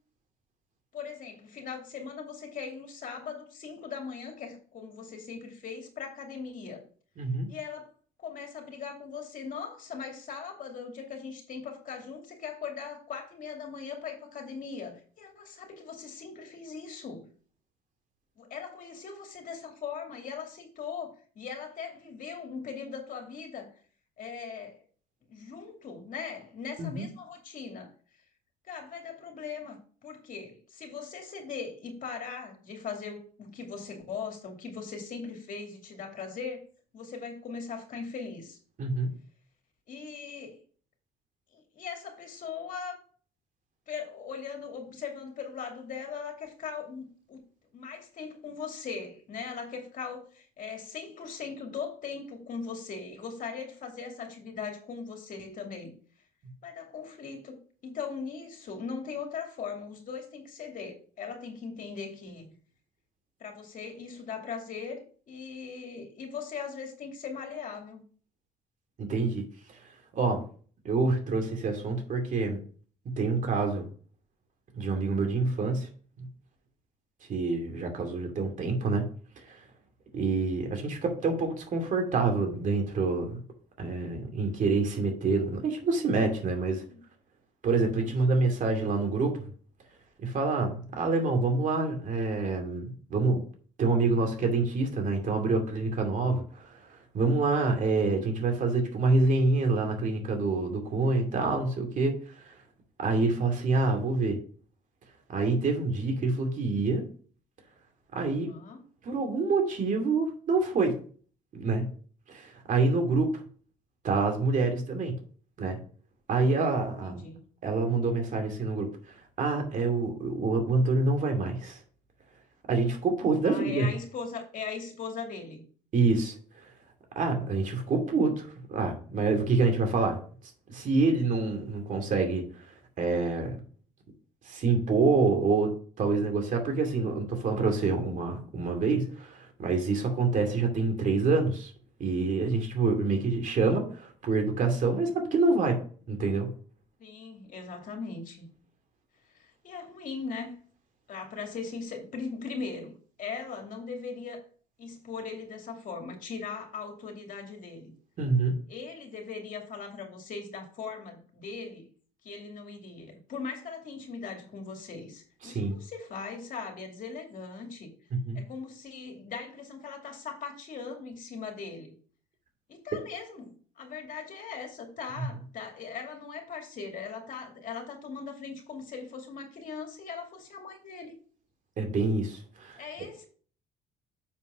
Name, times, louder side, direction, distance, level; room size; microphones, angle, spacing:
voice 1, 0.9-6.8 7.5-7.9 8.2-17.3 18.4-23.7 24.2-24.8 25.3-27.9 28.6-36.7 36.9-38.6 39.9-40.6 41.5-43.0 43.9-47.4 47.7-55.9 56.6-57.6 57.8-62.5 63.4-68.0 86.8-87.0 88.0-88.4 108.3-108.8 116.4-116.7 117.0-117.4 123.4-125.6 147.0-148.5 149.3-150.6 151.1-154.4 154.8-157.9 158.7-161.9 162.2-167.9 168.3-171.9 172.7-181.2 182.8-183.2, left 5 dB, 50° left, 2.6 m, -40 dB
voice 2, 7.2-7.5 26.8-27.1 38.8-39.2 69.0-69.5 70.1-70.4 70.8-72.6 73.0-73.9 74.7-75.9 76.2-76.3 77.3-79.1 79.5-79.6 80.1-83.4 83.8-86.8 87.6-89.5 90.2-93.4 93.8-96.8 97.1-102.2 103.0-104.4 105.3-107.1 108.1-108.5 109.0-111.0 111.5-111.9 112.3-113.4 114.0-115.2 115.6-115.8 116.3-117.2 117.6-118.9 119.4-121.8 122.7-123.9 125.9-126.3 127.2-130.2 130.7-132.4 133.0-133.6 134.5-141.7 142.0-145.8 146.1-146.5 158.2-158.6 165.4-165.8 168.1-168.4 175.2-175.3 181.8-182.8, right 3 dB, 50° right, 2.5 m, -27 dB
7.2 x 4.7 x 5.7 m
cardioid pair, 110°, 17 cm